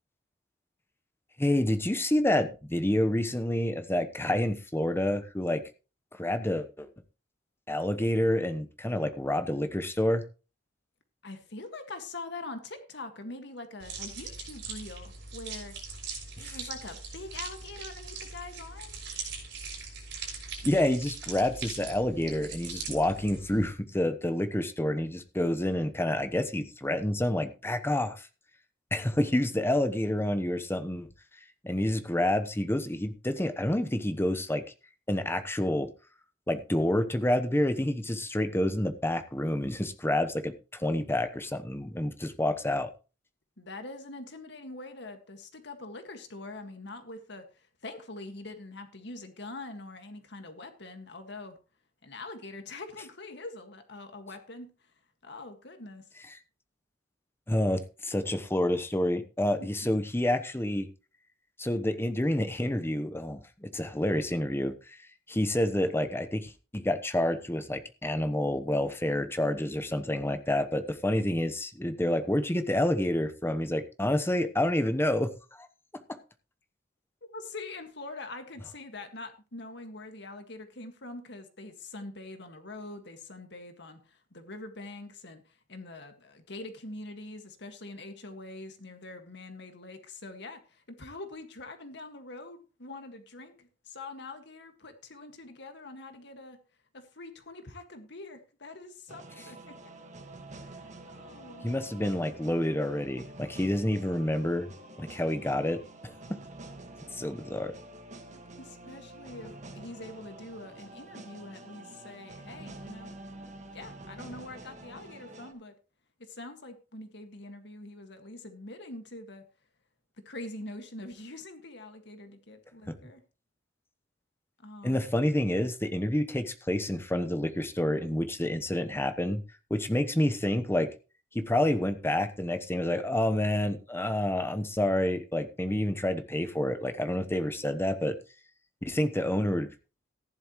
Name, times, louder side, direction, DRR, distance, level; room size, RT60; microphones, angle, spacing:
voice 1, 1.4-5.6 6.2-6.9 7.7-10.2 16.4-16.5 20.6-28.3 28.9-31.1 31.6-34.6 35.1-35.9 36.5-42.9 57.5-60.9 61.6-64.7 65.3-75.7 101.6-104.7 105.0-106.1 107.1-107.7 122.9-123.0 124.8-129.4 129.7-130.9 131.3-138.2 138.8-139.7, left 1 dB, 15° left, 10 dB, 1.0 m, -28 dB
voice 2, 11.2-15.7 16.4-19.0 43.6-51.6 52.0-54.7 55.2-56.0 59.6-59.7 77.2-96.6 96.9-99.8 100.5-101.7 108.3-113.1 113.7-115.7 116.2-119.4 120.2-123.2 124.6-125.1, left 2 dB, 65° left, 7 dB, 1.8 m, -44 dB
sound 1, 13.8-23.7, right 5 dB, 65° right, 6.1 m, -41 dB
sound 2, 99.1-115.5, right 2 dB, 40° right, 1.6 m, -47 dB
14.5 x 11.0 x 3.1 m, 0.32 s
head